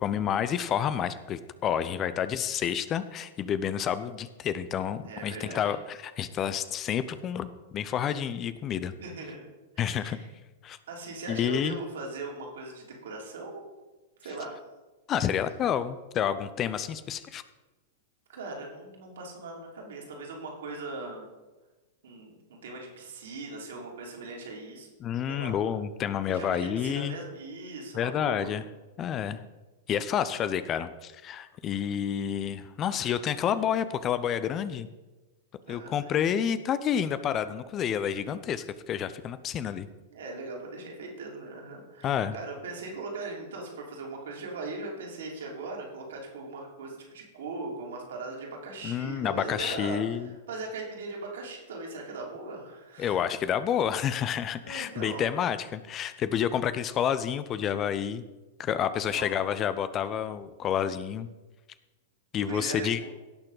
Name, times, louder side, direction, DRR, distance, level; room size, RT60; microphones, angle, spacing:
voice 1, 0.0-8.9 9.8-10.2 10.6-10.8 11.3-11.8 15.1-17.4 25.0-27.2 27.9-28.6 29.0-29.4 29.9-34.9 35.7-39.9 42.0-42.4 48.8-50.3 53.0-58.2 58.6-61.3 62.3-63.0, left 9 dB, 30° left, 13 dB, 0.6 m, -29 dB
voice 2, 5.0-5.8 8.8-9.4 9.7-10.3 10.9-13.7 14.2-14.5 18.3-21.3 22.0-25.5 26.3-28.5 35.7-36.2 40.1-53.2 54.6-55.3 59.0-59.3 62.4-63.1, right 3 dB, 65° right, -1 dB, 3.1 m, -39 dB
17.5 x 6.6 x 4.0 m, 1.2 s
figure-of-eight pair, 100°, 0 cm